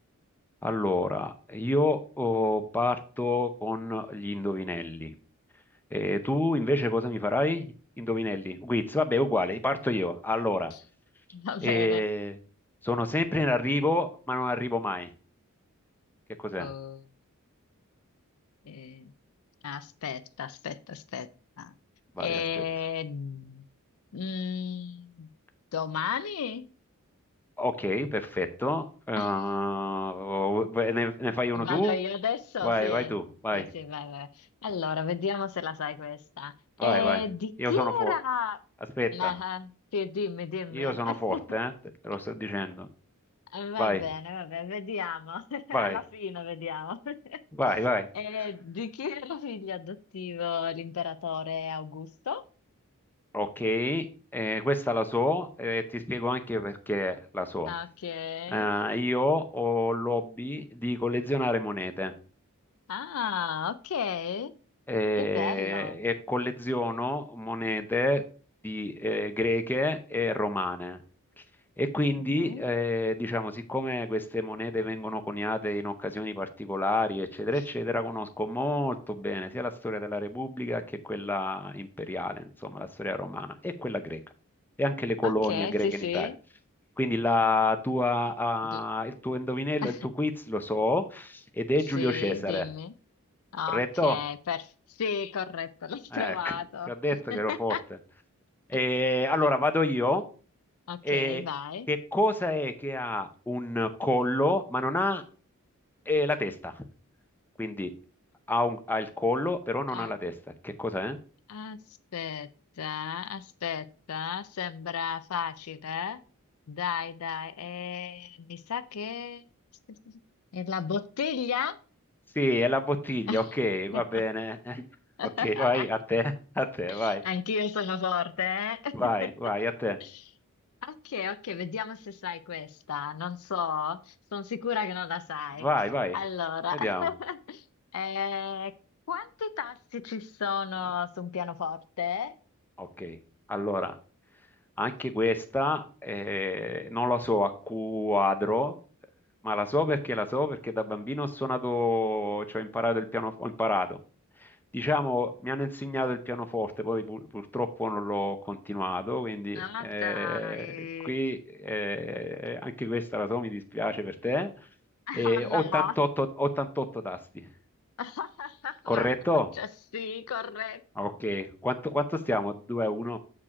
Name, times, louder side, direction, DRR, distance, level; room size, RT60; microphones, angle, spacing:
voice 1, 0.6-5.1 5.9-10.7 11.6-12.4 12.8-15.1 16.4-16.7 22.2-22.4 27.6-32.0 32.6-33.7 36.8-37.2 37.6-38.1 39.0-39.3 40.7-41.7 42.0-42.9 43.8-44.0 45.7-46.0 47.6-48.1 53.3-54.1 54.3-57.7 58.5-62.1 64.9-68.2 68.6-71.0 71.8-84.2 84.8-86.3 87.0-92.6 93.7-94.2 96.1-96.3 96.9-97.8 98.7-100.2 101.0-101.4 101.9-105.2 106.1-106.8 107.6-107.9 108.5-110.3 110.6-111.2 122.4-124.9 125.4-127.2 128.9-130.0 135.6-136.2 136.7-137.1 142.8-143.2 143.5-144.0 144.8-148.8 149.4-154.0 154.4-164.5 165.1-167.4 168.9-169.5 171.0-173.2, left 1 dB, 10° left, 7 dB, 0.6 m, -29 dB
voice 2, 11.3-12.0 16.6-17.0 18.7-19.1 19.6-21.3 21.6-21.7 22.2-23.6 24.1-25.3 25.7-26.7 29.2-29.3 31.5-33.1 33.5-36.5 36.8-38.6 39.1-41.4 43.5-47.4 48.1-52.4 57.7-58.7 62.9-64.5 65.2-66.0 72.3-72.6 85.2-86.4 88.7-88.8 89.8-90.0 91.9-92.9 93.5-94.6 95.0-96.9 97.3-97.8 100.9-101.9 109.9-110.1 111.5-111.8 112.1-112.5 112.8-116.2 116.7-119.4 120.1-120.2 120.5-121.8 123.3-123.4 123.9-124.2 125.2-125.8 126.9-129.1 130.0-130.1 130.8-135.7 136.1-137.6 137.9-138.7 139.1-142.3 159.5-161.1 165.1-165.9 168.0-169.1 169.6-169.7 169.9-170.8, left 7 dB, 75° left, 14 dB, 0.5 m, -33 dB
7.4 x 4.8 x 4.8 m, 0.38 s
head